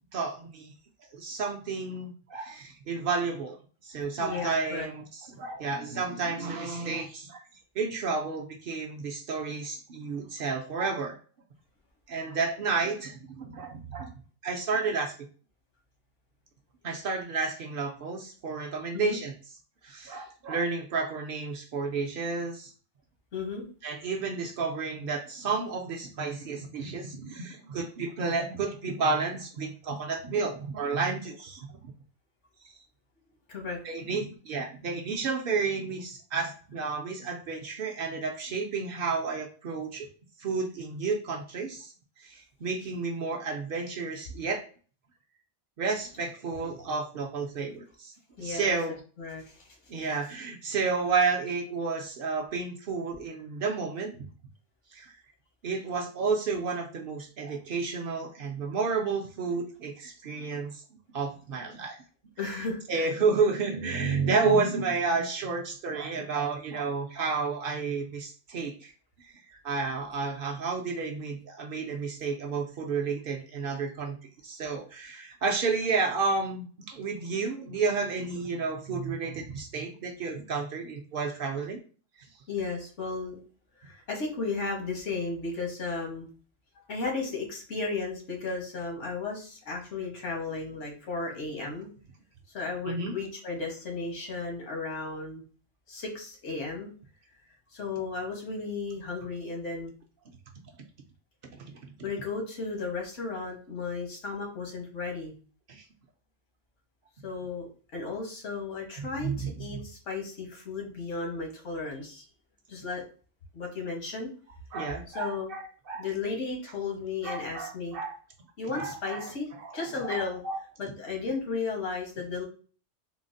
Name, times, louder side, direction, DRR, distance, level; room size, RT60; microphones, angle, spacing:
voice 1, 0.1-0.7 1.1-3.6 3.8-7.4 7.8-11.2 12.1-14.1 14.4-15.1 16.8-19.3 19.8-22.7 23.8-31.7 32.6-32.7 33.8-40.1 40.4-41.9 42.2-44.6 45.8-49.0 49.9-54.2 54.9-55.1 55.6-60.8 61.1-62.0 62.4-68.9 69.2-74.2 74.4-81.8 92.9-93.1 101.6-101.9 105.7-105.8 109.0-109.8 114.7-116.1 117.2-118.1 118.7-119.3 119.6-120.6, right 4 dB, 60° right, 2 dB, 0.6 m, -31 dB
voice 2, 4.2-4.9 18.9-19.2 23.3-23.7 33.5-33.8 48.4-48.8 49.2-49.6 62.4-63.1 82.5-83.4 83.8-86.3 86.9-91.9 92.5-95.4 95.9-96.9 97.7-99.9 102.0-105.3 107.2-112.2 112.7-113.0 113.5-114.3 115.1-115.5 116.0-118.0 118.6-120.4 120.8-122.5, left 4 dB, 90° left, 0 dB, 1.4 m, -34 dB
3.9 x 2.0 x 2.5 m, 0.39 s
omnidirectional pair, 1.2 m